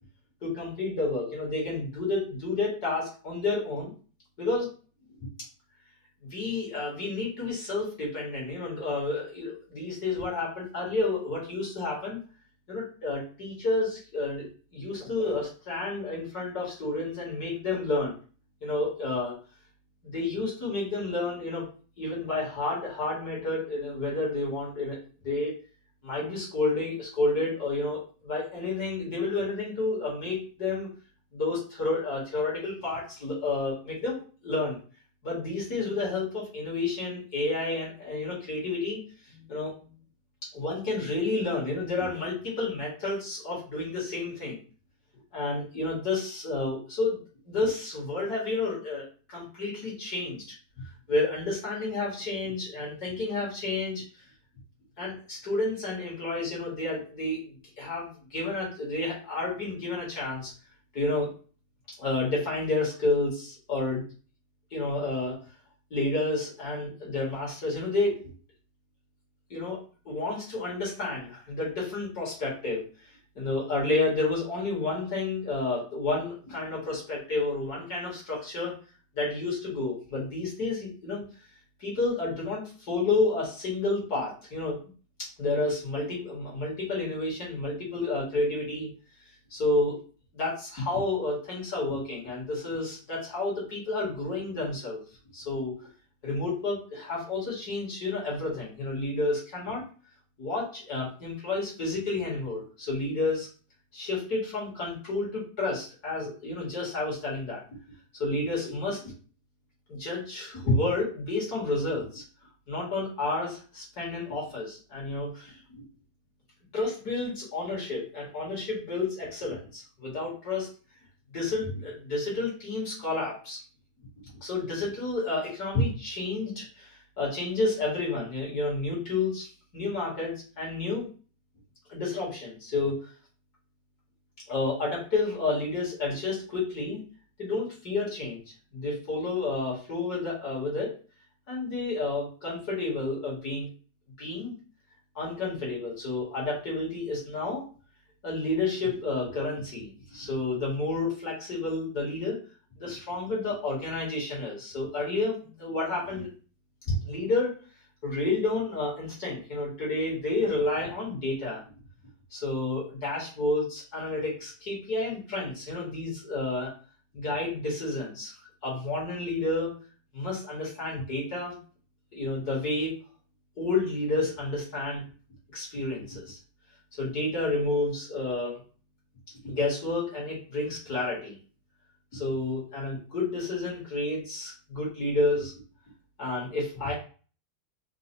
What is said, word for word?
to complete the work. You know, they can do the do their task on their own, because we uh, we need to be self dependent. You know, uh, you know, these days what happened earlier, what used to happen, you know, uh, teachers uh, used to uh, stand in front of students and make them learn. You know, uh, they used to make them learn, you know, even by hard hard method, you know, whether they want, you know, they might be scolding scolded, or you know, by anything they will do anything to uh, make them those theor- uh, theoretical parts uh, make them learn. But these days, with the help of innovation, AI, and, and you know, creativity, you know, one can really learn. You know, there are multiple methods of doing the same thing. And you know, this uh, so this world have, you know, uh, completely changed, where understanding have changed and thinking have changed. And students and employees, you know, they are they have given a they are being given a chance to, you know, uh, define their skills, or you know, uh, leaders and their masters, you know, they, you know, wants to understand the different perspective. You know, earlier there was only one thing, uh, one kind of perspective or one kind of structure that used to go. But these days, you know, people uh, do not follow a single path. You know, there is multi multiple innovation, multiple uh, creativity. So that's how uh, things are working, and this is that's how the people are growing themselves. So remote work have also changed, you know, everything. You know, leaders cannot watch uh, employees physically anymore. So leaders shifted from control to trust, as you know, just I was telling that. So leaders must judge work based on results, not on hours spent in office. And you know, trust builds ownership, and ownership builds excellence. Without trust, digital, digital teams collapse. So digital uh, economy changed uh, changes everyone. You you know, new tools, new markets, and new disruptions. So uh, adaptive uh, leaders adjust quickly. They don't fear change. They follow uh, flow with the, uh, with it, and they are comfortable uh, being being uncomfortable. So adaptability is now a leadership uh, currency. So the more flexible the leader, the stronger the organization is. So earlier, what happened? Leader railed on uh, instinct. You know, today they rely on data. So dashboards, analytics, K P I, and trends, you know, these uh, guide decisions. A modern leader must understand data, you know, the way old leaders understand experiences. So data removes uh, guesswork and it brings clarity. So, and a good decision creates good leaders. And if I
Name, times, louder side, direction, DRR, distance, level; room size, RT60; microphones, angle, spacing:
voice 1, 0.4-3.9 4.4-4.7 6.3-12.2 12.7-18.1 18.6-19.4 20.0-21.6 22.0-25.6 26.0-30.9 31.3-34.8 35.2-39.0 39.3-39.7 40.4-44.6 45.3-50.4 51.1-54.0 55.0-60.5 60.9-61.3 62.0-64.0 64.7-65.4 65.9-68.3 69.5-72.8 73.4-78.8 79.2-81.2 81.8-84.8 85.2-88.9 89.5-90.0 90.3-95.0 95.3-95.7 96.2-99.8 100.4-103.5 103.9-107.6 108.2-109.1 109.9-112.2 112.7-115.8 116.7-120.7 121.3-123.6 124.4-129.5 129.7-131.1 131.9-133.0 134.5-137.0 137.4-138.4 138.7-140.9 141.5-143.7 144.2-144.5 145.2-147.6 148.2-152.4 152.8-156.3 156.9-157.6 158.0-161.6 162.3-166.7 167.1-168.3 168.6-169.7 170.1-171.6 172.1-173.0 173.6-175.0 175.5-176.4 177.0-178.6 179.4-181.4 182.1-185.5 186.2-187.0, left 3 dB, 50° left, -5 dB, 2.2 m, -30 dB
4.7 x 2.5 x 2.7 m, 0.37 s
omnidirectional pair, 2.2 m